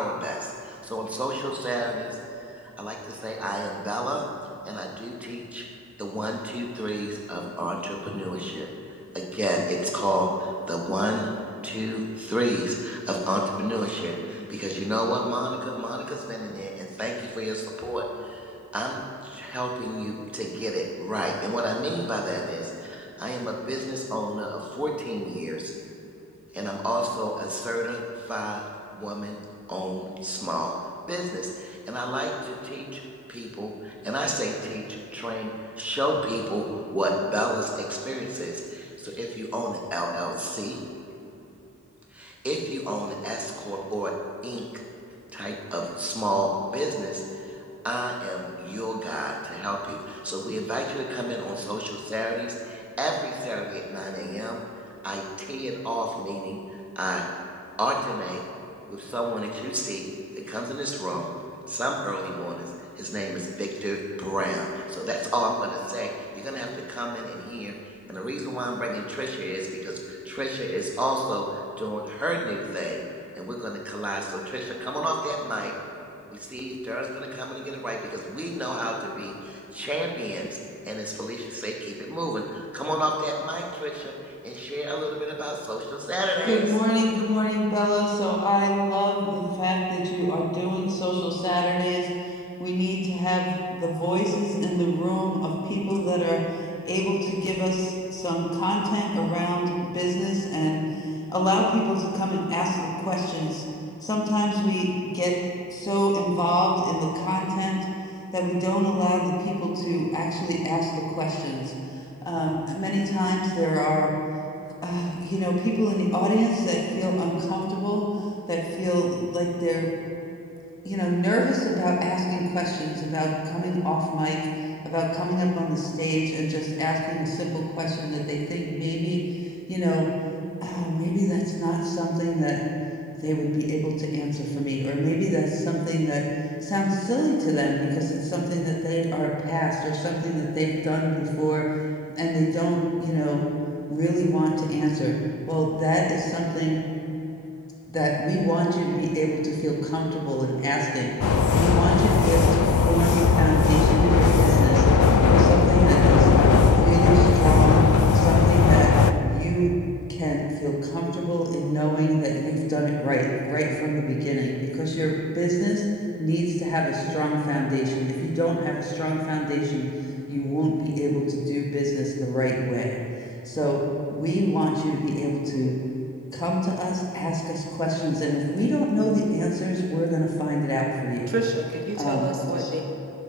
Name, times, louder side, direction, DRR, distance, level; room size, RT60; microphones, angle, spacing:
voice 1, 0.0-4.3 4.6-5.7 6.0-8.7 9.1-11.3 11.6-25.7 26.5-28.6 28.9-29.4 29.7-30.7 31.1-33.0 33.3-34.8 35.1-40.8 42.1-44.1 44.4-44.7 45.3-47.6 47.8-54.6 55.0-57.2 57.8-58.4 58.9-60.0 60.3-61.3 61.7-67.7 68.1-73.0 73.3-75.7 76.3-80.6 80.8-86.7, equal, 5° right, -1 dB, 0.9 m, -30 dB
voice 2, 86.4-103.6 104.0-104.9 105.1-105.4 105.7-107.8 108.3-114.1 114.8-119.9 120.8-130.1 130.6-132.6 133.2-136.2 136.6-141.9 142.2-143.4 143.9-145.1 145.5-146.8 147.9-152.6 152.9-156.3 156.7-157.9 158.1-158.9 159.2-159.7 160.1-165.8 166.2-173.8 174.1-175.7 176.3-181.3 181.9-182.3 182.6-182.7, equal, 15° left, -1 dB, 1.0 m, -25 dB
sound 1, 151.2-159.1, left 5 dB, 75° left, 0.4 m, -18 dB
voice 3, 181.3-182.8, right 1 dB, 40° right, 3 dB, 0.6 m, -27 dB
9.4 x 5.3 x 5.7 m, 2.9 s
head